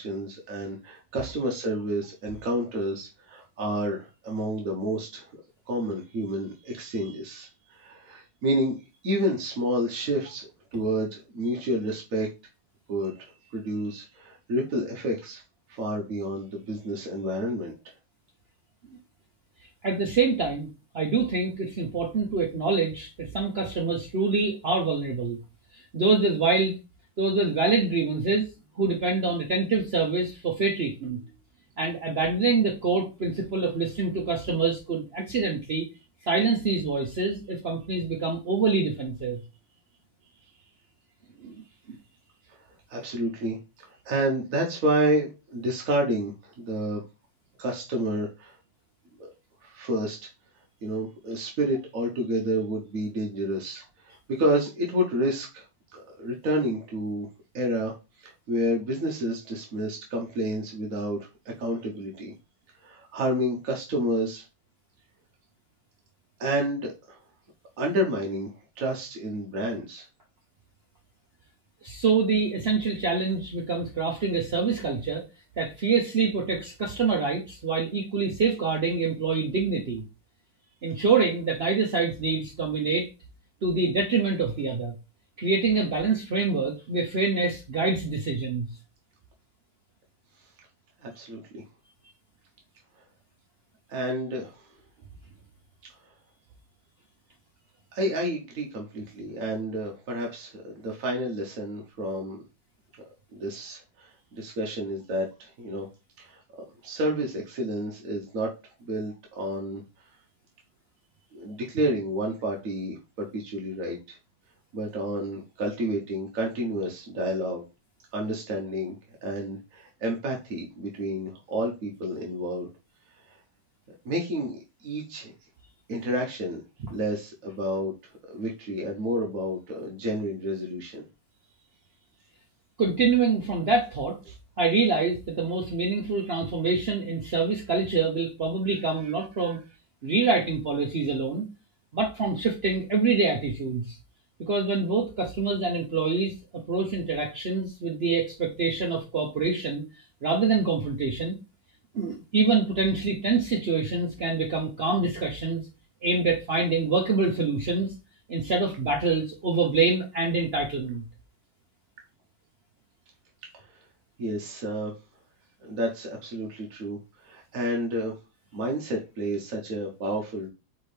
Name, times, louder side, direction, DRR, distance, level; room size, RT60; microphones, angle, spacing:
voice 1, 0.0-5.3 5.7-8.7 9.0-12.3 12.9-15.4 15.7-17.7 42.9-47.0 47.6-48.6 49.2-49.3 49.6-50.2 50.8-55.6 55.9-57.3 57.5-62.3 62.8-64.5 66.4-67.2 67.8-68.5 68.8-70.1 91.0-91.6 93.9-94.5 97.9-102.4 103.3-105.9 106.2-106.4 106.8-108.5 108.8-109.8 111.3-114.2 114.7-117.6 118.1-119.0 119.2-122.7 124.0-124.6 124.8-125.3 125.9-127.9 128.3-131.0 134.3-134.4 139.0-139.1 139.4-139.5 164.2-164.9 165.6-168.1 168.5-170.5, right 1 dB, 55° right, 0 dB, 1.1 m, -30 dB
voice 2, 19.8-20.7 20.9-25.4 25.9-26.7 27.2-28.5 28.8-31.2 31.8-35.9 36.3-39.4 41.4-41.6 71.8-75.2 75.6-80.0 80.8-83.1 83.6-84.9 85.4-88.7 132.8-134.1 134.6-139.6 140.0-141.4 141.9-144.0 144.4-146.3 146.7-149.8 150.2-151.4 151.9-155.6 156.0-157.9 158.3-161.0, right 4 dB, 70° right, 1 dB, 0.5 m, -25 dB
4.5 x 3.6 x 3.3 m, 0.28 s
omnidirectional pair, 2.1 m